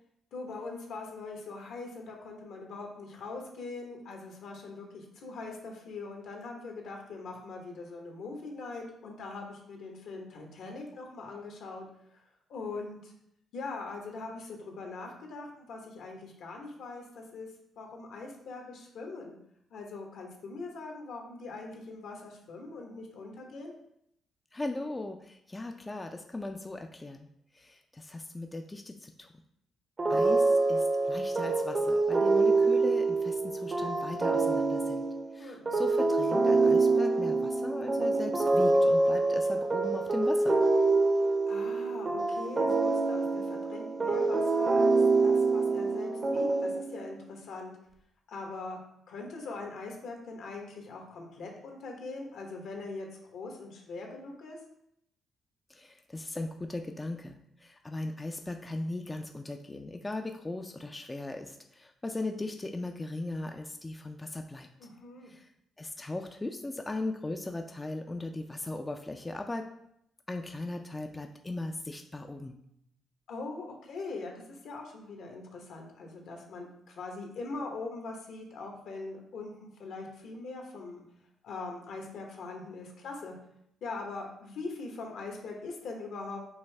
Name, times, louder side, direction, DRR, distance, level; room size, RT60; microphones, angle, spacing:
voice 1, 0.3-11.8 12.5-13.1 13.5-17.5 17.8-19.3 19.7-23.7 30.1-30.4 35.4-35.6 41.5-44.9 45.2-47.7 48.3-48.8 49.1-54.6 64.8-65.3 73.3-81.0 81.4-83.3 83.8-86.4, left 3 dB, 75° left, 1 dB, 1.1 m, -42 dB
voice 2, 24.5-27.3 27.5-29.3 30.1-35.0 35.3-40.6 55.7-64.7 65.2-65.5 65.8-69.7 70.3-72.6, left 2 dB, 20° left, 5 dB, 0.3 m, -38 dB
sound 1, 30.0-47.2, right 3 dB, 30° right, 0.6 m, -26 dB
5.3 x 2.6 x 3.4 m, 0.76 s
cardioid pair, 90°, 0 cm